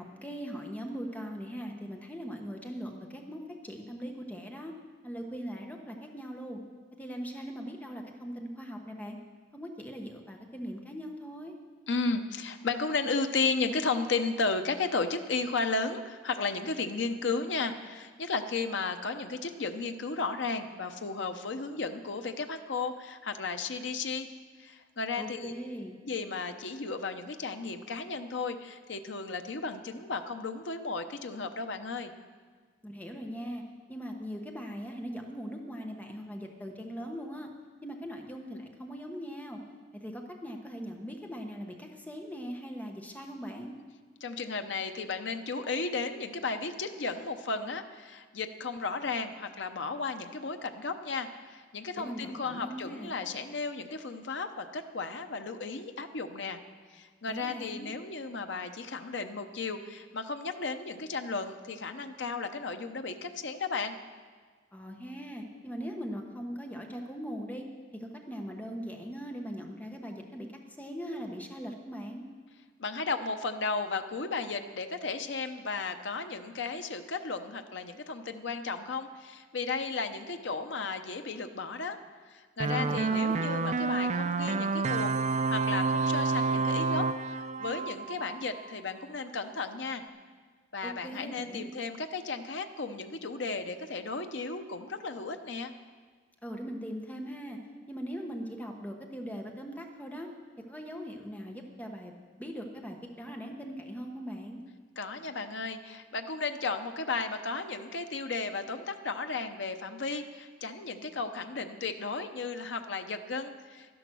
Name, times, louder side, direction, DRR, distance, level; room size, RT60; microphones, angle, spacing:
voice 1, 0.0-4.7 5.0-6.6 7.0-9.2 9.5-11.5 25.2-26.0 32.8-33.6 33.9-37.5 37.8-39.6 40.0-43.7 52.0-53.1 57.3-57.9 64.7-67.6 67.9-70.5 70.8-72.2 82.6-83.5 90.8-91.7 96.4-97.6 97.9-100.3 100.7-102.1 102.4-104.6, equal, 10° left, 2 dB, 1.1 m, -40 dB
voice 2, 11.9-24.3 24.6-25.5 26.0-32.1 44.2-56.6 56.9-64.0 72.8-82.0 82.3-90.0 90.7-95.7 105.0-114.0, left 4 dB, 85° left, 7 dB, 0.8 m, -34 dB
sound 1, 82.6-88.7, right 4 dB, 40° right, 0.5 m, -29 dB
12.0 x 11.0 x 6.2 m, 1.5 s
head